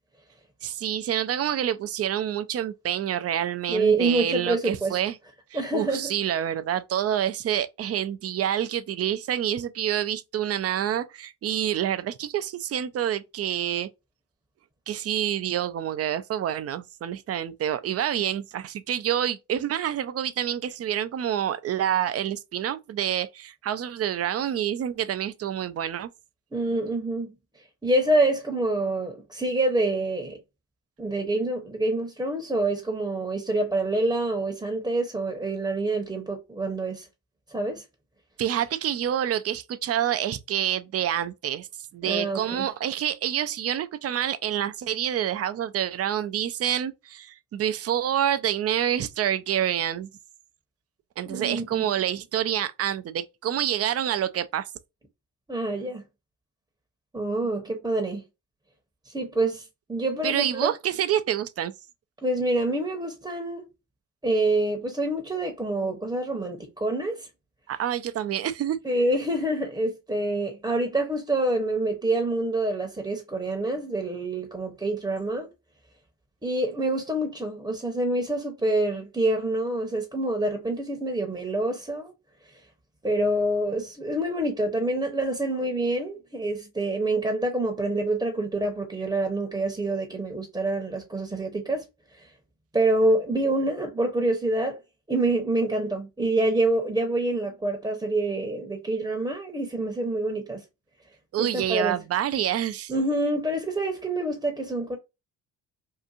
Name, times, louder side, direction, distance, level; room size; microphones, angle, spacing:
voice 1, 0.6-5.1 5.5-13.9 14.9-26.1 38.4-41.7 41.9-50.1 51.2-54.7 60.2-61.7 67.7-68.8 101.3-102.9, right 10 dB, 35° right, 0.4 m, -27 dB
voice 2, 3.7-5.0 5.5-6.1 26.5-27.3 27.8-30.4 31.0-37.1 37.5-37.8 42.0-42.7 51.3-51.8 55.5-56.0 57.1-58.2 59.1-59.6 59.9-60.7 62.2-63.7 64.2-67.3 68.8-75.5 76.4-82.1 83.0-91.8 92.2-92.3 92.7-94.8 95.1-100.6 101.4-101.9 102.9-105.0, right 2 dB, 10° right, 0.8 m, -26 dB
2.8 x 2.4 x 2.4 m
hypercardioid pair, 45°, 47 cm